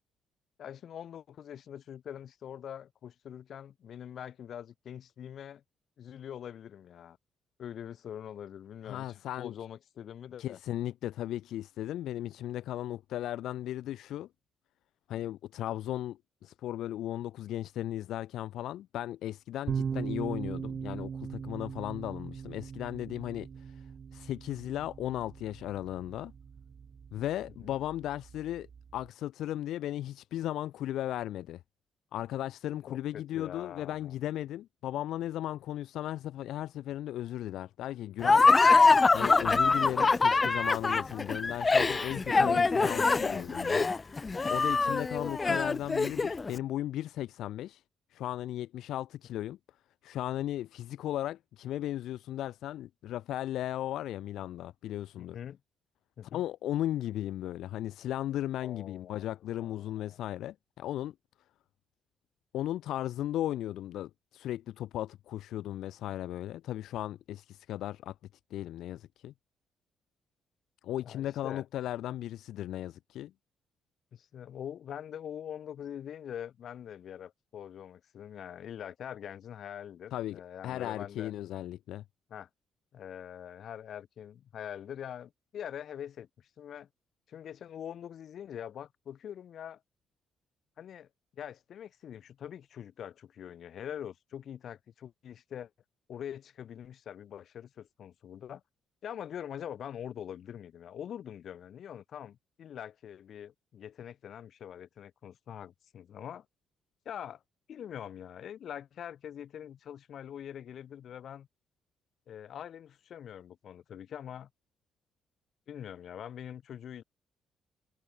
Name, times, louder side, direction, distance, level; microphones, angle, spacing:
voice 1, 0.6-5.6 6.0-7.2 7.6-10.6 21.9-22.2 27.6-27.7 32.9-34.2 55.2-55.6 56.2-56.4 58.6-60.2 71.0-71.7 74.1-81.3 82.3-82.5 82.9-86.9 87.3-89.8 90.8-95.7 96.1-98.6 99.0-106.5 107.1-107.4 107.7-111.5 112.3-114.5 115.7-117.0, left 9 dB, 65° left, 4.0 m, -44 dB
voice 2, 8.9-9.5 10.4-14.3 15.1-23.8 24.1-26.3 27.1-28.7 28.9-31.6 32.1-38.5 39.1-43.9 44.5-47.8 48.1-49.6 50.0-55.4 56.3-61.1 62.5-68.1 68.5-69.3 70.8-73.3 80.1-82.0, left 13 dB, 80° left, 1.2 m, -36 dB
sound 1, 19.7-29.1, right 6 dB, 45° right, 1.1 m, -40 dB
Laughter, 38.2-46.5, left 4 dB, 30° left, 1.3 m, -24 dB
cardioid pair, 90°, 0 cm